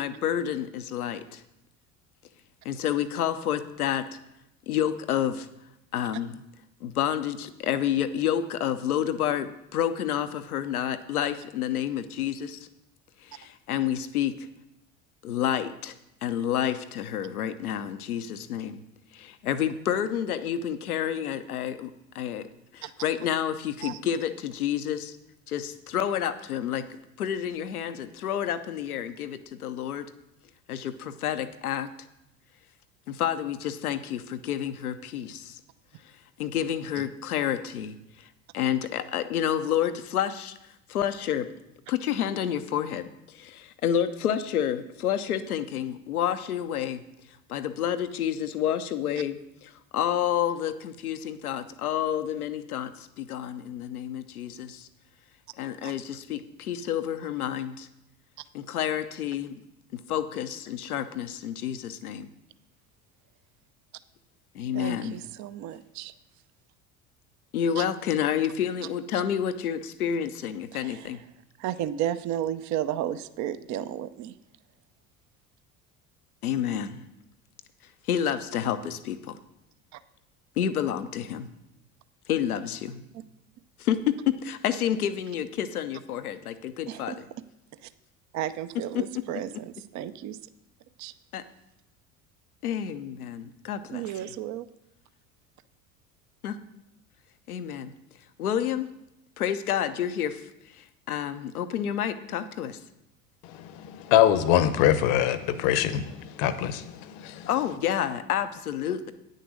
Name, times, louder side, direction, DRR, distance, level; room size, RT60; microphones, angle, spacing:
voice 1, 0.0-1.4 2.6-4.1 4.7-5.5 5.9-6.4 6.8-12.7 13.2-14.5 15.2-15.9 16.2-18.8 19.1-22.4 22.7-25.2 25.5-30.1 30.7-31.9 33.1-35.6 36.0-36.1 36.4-38.3 38.5-40.6 40.9-41.5 41.9-47.0 47.5-54.9 55.6-57.9 58.5-59.6 59.9-62.3 64.5-65.2 67.5-71.2 76.4-77.0 78.0-79.4 80.6-81.5 82.3-83.0 83.8-87.1 91.3-91.4 92.6-94.0 96.4-96.6 97.5-97.9 98.4-98.9 99.4-102.8 107.4-109.1, left 10 dB, 90° left, 11 dB, 0.7 m, -29 dB
voice 2, 64.7-66.1 67.8-67.9 70.7-71.1 71.6-74.4 79.9-80.0 83.1-83.2 86.9-87.2 87.8-87.9 88.3-90.4 91.0-91.1 93.9-94.7, right 11 dB, 40° right, 14 dB, 0.5 m, -33 dB
voice 3, 103.4-107.8 108.9-109.0, left 11 dB, 60° left, 13 dB, 0.9 m, -24 dB
9.3 x 6.6 x 6.2 m, 0.87 s
hypercardioid pair, 70°, 43 cm